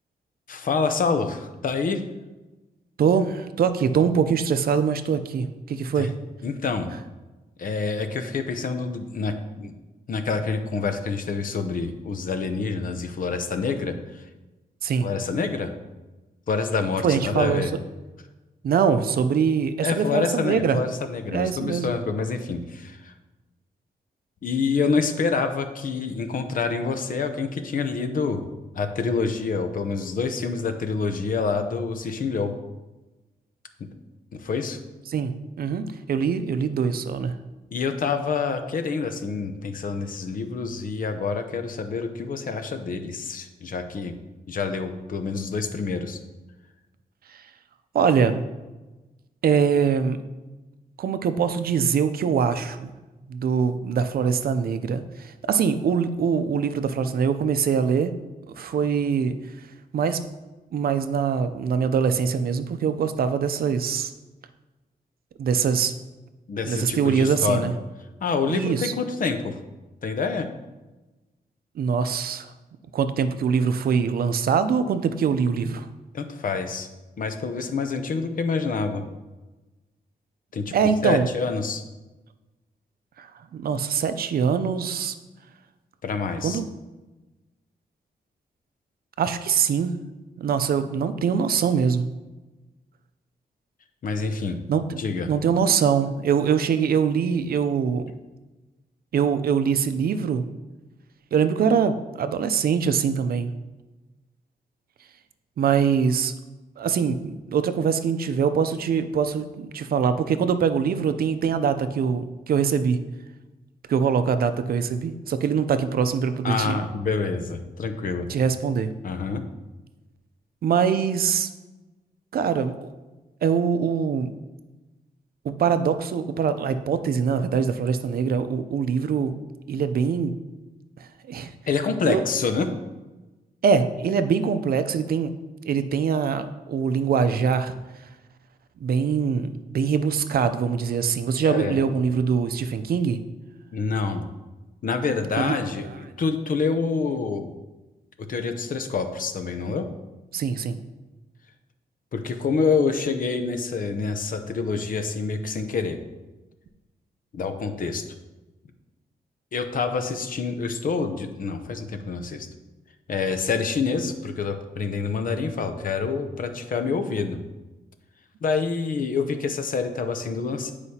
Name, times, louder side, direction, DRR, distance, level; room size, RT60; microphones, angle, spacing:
voice 1, 0.5-2.0 6.0-6.1 6.4-6.9 7.6-9.7 10.1-14.3 15.0-15.7 16.5-17.7 19.8-23.1 24.4-28.5 28.7-32.5 33.8-33.9 34.3-34.8 37.7-44.1 44.5-46.2 66.5-67.7 68.2-69.6 70.0-70.5 76.1-76.9 77.2-79.0 80.5-80.8 81.0-81.8 86.0-86.6 94.0-94.6 95.0-95.3 116.4-118.3 119.0-119.4 131.7-132.7 141.4-141.8 143.7-144.2 144.8-147.5 148.2-149.9 152.1-156.0 157.3-158.0 159.5-162.5 163.1-167.4 168.4-170.7, left 4 dB, 60° left, 8 dB, 0.7 m, -27 dB
voice 2, 3.0-6.1 14.8-15.1 17.0-17.6 18.6-20.8 21.3-21.9 35.1-37.4 47.3-47.4 47.9-48.4 49.4-50.2 51.0-52.9 53.3-58.2 58.5-59.4 59.9-60.2 60.7-64.1 65.4-65.9 66.6-67.7 68.5-68.9 71.8-72.5 72.9-75.9 80.7-81.3 83.2-85.2 86.4-86.7 89.2-90.0 90.4-92.1 94.7-95.0 95.3-98.1 99.1-100.4 101.3-103.5 105.6-106.3 106.8-113.0 113.9-116.7 118.3-118.9 120.6-121.5 122.3-122.9 123.4-124.3 125.4-129.4 129.7-130.3 131.0-131.5 132.0-132.2 133.6-135.3 135.6-137.7 138.8-143.2 145.4-145.6 150.3-150.8, right 6 dB, 70° right, 10 dB, 0.5 m, -23 dB
9.6 x 4.9 x 2.8 m, 1.1 s
wide cardioid pair, 105°, 16 cm